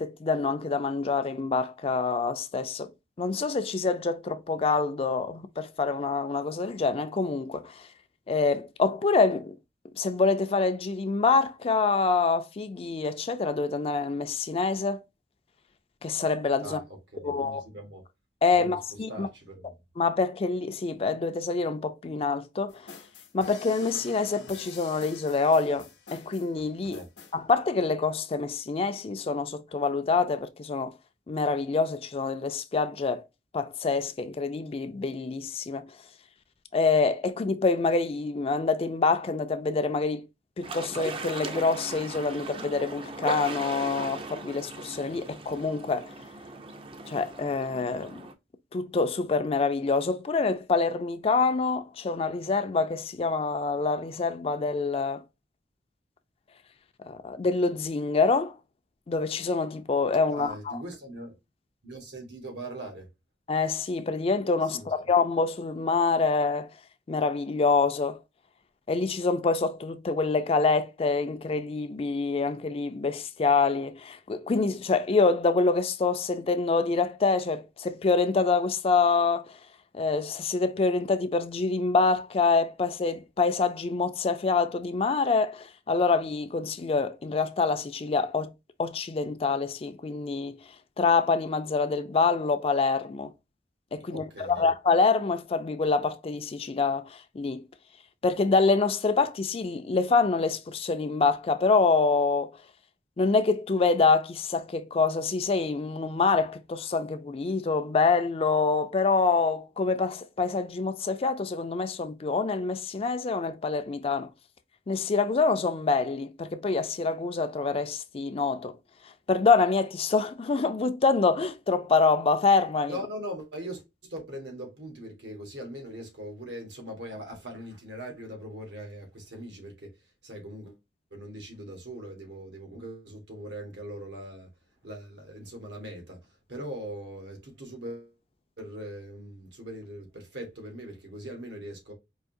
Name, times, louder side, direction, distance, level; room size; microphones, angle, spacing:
voice 1, 0.0-2.9 3.2-7.9 8.3-9.6 9.9-15.0 16.0-16.8 17.2-17.6 18.4-19.3 20.0-22.9 23.3-27.0 27.3-30.9 31.3-33.2 33.5-35.8 36.7-40.3 40.6-46.1 47.0-48.2 48.7-55.2 57.0-58.5 59.1-60.8 63.5-66.7 67.1-68.2 68.9-79.6 79.9-88.5 88.8-90.6 91.0-93.3 93.9-97.6 98.2-102.5 103.2-114.3 114.9-118.8 119.3-123.0, left 4 dB, 35° left, 0.3 m, -26 dB
voice 2, 16.6-18.0 18.5-19.7 26.9-27.1 60.3-61.3 61.8-63.1 64.6-64.9 94.1-94.7 122.9-123.8 124.1-130.8 131.1-134.5 134.8-138.2 138.6-141.9, equal, 80° right, 1.3 m, -41 dB
sound 1, 22.7-27.4, left 4 dB, 85° left, 0.7 m, -47 dB
sound 2, 40.6-48.3, right 3 dB, 30° right, 0.4 m, -38 dB
4.7 x 2.7 x 2.6 m
head